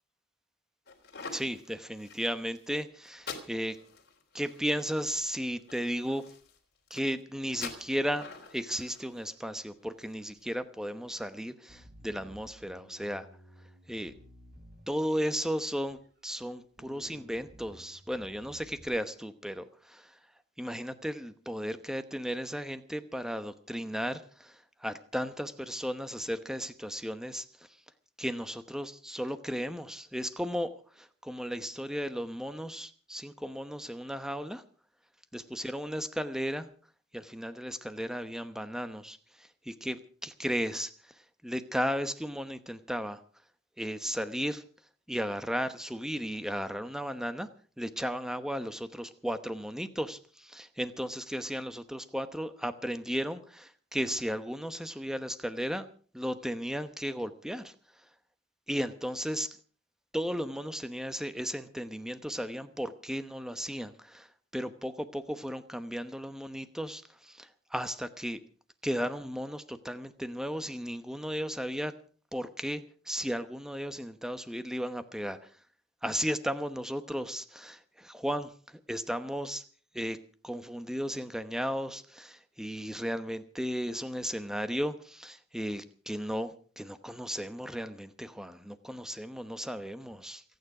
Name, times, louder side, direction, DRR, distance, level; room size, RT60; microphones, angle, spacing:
sound 1, 0.9-10.4, left 5 dB, 55° left, 3.3 m, -47 dB
voice 1, 1.3-3.8 4.3-6.2 6.9-8.3 8.5-13.3 13.9-14.1 14.9-20.2 20.6-27.4 28.2-34.6 35.3-36.7 37.1-43.2 43.8-44.6 45.1-47.5 47.8-55.9 56.1-57.7 58.7-59.5 60.1-64.3 64.5-68.4 68.8-71.9 72.3-75.5 76.0-78.5 78.9-79.6 79.9-80.2 80.4-90.4, equal, 5° right, 11 dB, 0.9 m, -35 dB
Bass guitar, 11.7-15.3 15.9-16.4 16.8-18.9, equal, 50° right, 6.3 m, -55 dB
28.0 x 9.5 x 4.9 m, 0.42 s
head